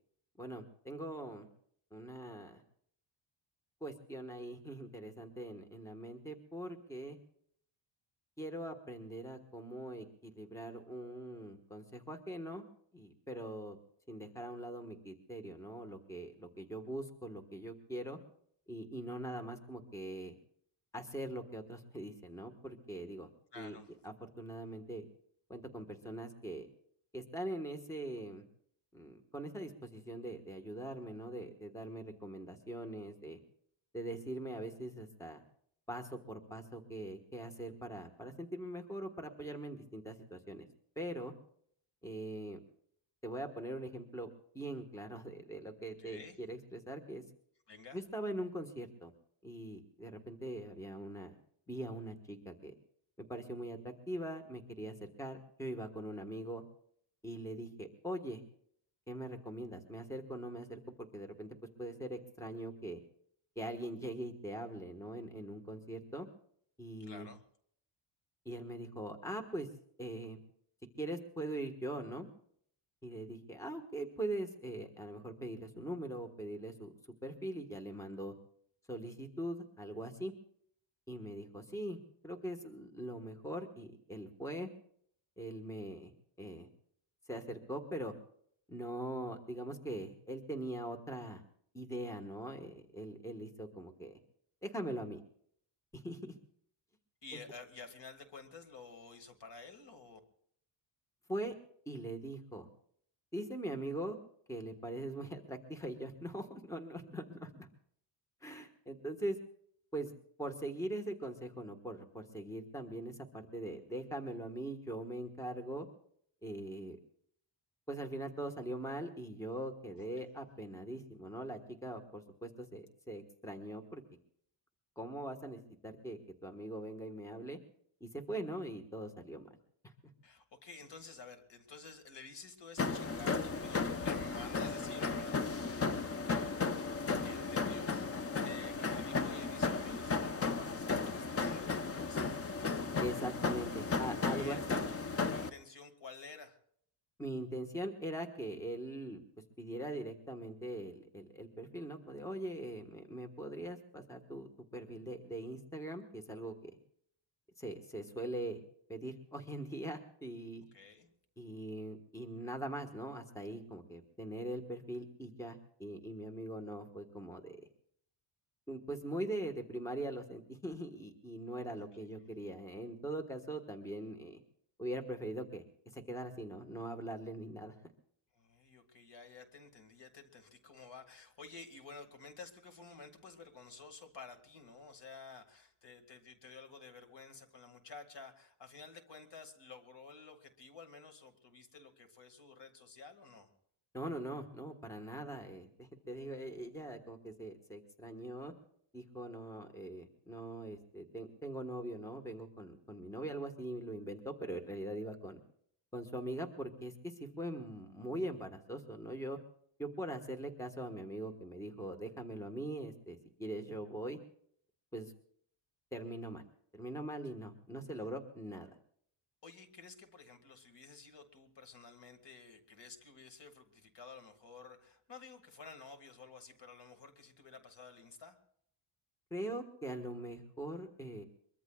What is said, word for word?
Bueno, tengo una cuestión ahí interesante en, en la mente porque quiero aprender a cómo equilibrar un consejo ajeno, y, pero sin dejar a un lado mi criterio, ¿no? Lo que, lo que yo busco, lo que yo quiero, y, y no nada más como que hacer lo que otros me dicen, ¿no? Porque digo, sí, Claro, afortunadamente cuento con personas que, que están en ese, mm, con esa disposición de, de ayudarme, ¿no? De, de darme recomendaciones, de, de decirme a veces hasta paso por paso qué, qué hacer para, para sentirme mejor o para apoyarme en distintas situaciones. Pero eh, te voy a poner un ejemplo bien claro de, de lo que te okey, quiero expresar, que es, venga, yo estaba en un concierto y de repente había una, vi a una chica que me pareció muy atractiva, me quería acercar, yo iba con un amigo y le dije, oye, ¿qué me recomiendas? ¿Me acerco o no me acerco? Porque de repente pues puede ser extraño que que alguien llegue y te hable, ¿no? En en un concierto, y claro, y él me dijo: "Ah, pues, eh, si quieres puedo ir yo, ¿no?". Y le dije: "Ah, okey, puedes, eh, a lo mejor pedirle su número o pedirle su su perfil", y ya le mandó solicitud, algo así. Y me dijo: "Sí, creo que es lo mejor", y él fue, él me, eh, se acercó, pero no, digamos que él tenía otra idea, ¿no? Eh, él él hizo como que: "Déjamelo a mí". Y, ah, y a final de cuentas, ¿lo hizo para él o? Fue y le dijo: "Dice mi amigo que le pareces muy atractiva", y yo: "No, no, no, no, no, no". Entonces, pues, por seguir ese consejo, ¿no? Por por seguir también esa parte de déjamelo a mí, yo me encargo, eh, pues, al final todo salió mal y yo quedé Okey, apenadísimo, ¿no? La chica, por supuesto, se se extrañó porque, ¿cómo vas a necesitar que que tu amigo venga y me hable? Y se fue, ¿no? Y todo salió mal. okey, entonces, a ver, entonces, le dices tú a esta chica incluso le mandas decir que entendió, eh, que te dijo: "Oye, dice mi amigo esta chica que vas a hacer con esta chica", algo así. Exactamente, a Y algo así. esta ¿tu intención cuál era? Mi intención era que él, pues, pidiera directamente el el el perfil, ¿no? Como de: "Oye, eh, ¿me me podrías pasar tu tu perfil de de Instagram?", que es algo que se se suele pedir hoy en día, y Okey, y y nada más, ¿no? Hasta ahí, como que tener el perfil y ya. Y y mi amigo no, fue como de, mm, pues, muy de de primaria lo sentí y y no era lo que yo quería. En todo caso, también, eh, hubiera preferido que que se quedara así, ¿no? No hablarle ni nada. okey, okey, ya ya te entendí, ya te entendí cómo va. Oye, y bueno, comentas tú que fue un momento, pues, vergonzoso para ti, ¿no? O sea, te te dio te dio algo de vergüenza con la muchacha. A final de cuentas, ¿logró el objetivo? ¿Al menos obtuviste lo que fue su red social o no? No, no, no, no, para nada, eh, te te digo, e ella como que se se extrañó, dijo: "No, eh, no, este, ten tengo novio, ¿no? Vengo con con mi novia", algo así lo inventó, pero en realidad iba con con su amiga, porque es que sí fue muy embarazoso, ¿no? Yo yo por hacerle caso a mi amigo que me dijo: "Déjamelo a mí, este, si quieres yo voy", pues terminó mal, terminó mal y no, no se logró nada. Oye, ¿y crees que, por ejemplo, si hubiese sido tú personalmente, crees que hubiese fructificado a lo mejor, no digo que fueran novios o algo así, pero a lo mejor que sí te hubiera pasado el Insta? Creo que a lo mejor, eh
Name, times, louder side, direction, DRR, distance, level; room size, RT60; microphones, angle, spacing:
voice 1, 0.4-1.5 1.9-2.6 3.8-7.2 8.4-12.6 12.9-13.8 14.1-18.2 18.7-20.3 20.9-23.3 23.6-23.8 24.0-25.0 25.5-26.7 27.1-28.4 28.9-33.4 33.9-35.4 35.9-40.7 41.0-41.3 42.0-42.6 43.2-44.3 44.5-47.2 47.9-49.1 49.4-51.4 51.7-52.7 53.2-56.6 57.2-58.4 59.1-61.5 61.8-63.0 63.5-66.3 66.8-67.3 68.4-69.7 70.0-70.4 71.0-72.3 73.0-76.9 77.2-78.3 78.9-80.3 81.1-84.7 85.4-86.1 86.4-86.7 87.3-88.1 88.7-91.4 91.7-94.1 94.6-95.2 95.9-96.3 101.3-101.5 101.9-102.7 103.3-104.2 104.5-107.7 108.4-109.4 109.9-110.1 110.4-115.9 116.4-117.0 117.9-124.0 125.0-127.6 128.0-129.5 129.8-129.9 143.0-144.8 147.2-149.2 149.6-156.7 157.6-158.6 158.9-160.6 161.4-167.6 168.7-174.4 174.8-175.6 175.9-177.7 193.9-198.5 198.9-205.4 205.9-209.4 209.8-214.2 214.9-215.1 215.9-216.4 216.7-218.7 229.3-231.2, right 1 dB, 5° left, 6 dB, 1.4 m, -42 dB
voice 2, 23.5-24.0 46.0-46.4 47.7-48.0 67.0-67.4 97.2-100.2 120.0-120.1 130.2-142.3 144.3-144.8 145.3-146.6 160.7-161.1 172.1-172.5 178.3-193.5 219.4-228.4, left 4 dB, 55° left, 7 dB, 2.1 m, -52 dB
sound 1, 132.8-145.5, left 4 dB, 30° left, 0.8 m, -35 dB
23.0 x 22.5 x 2.3 m, 0.64 s
cardioid pair, 125°, 50 cm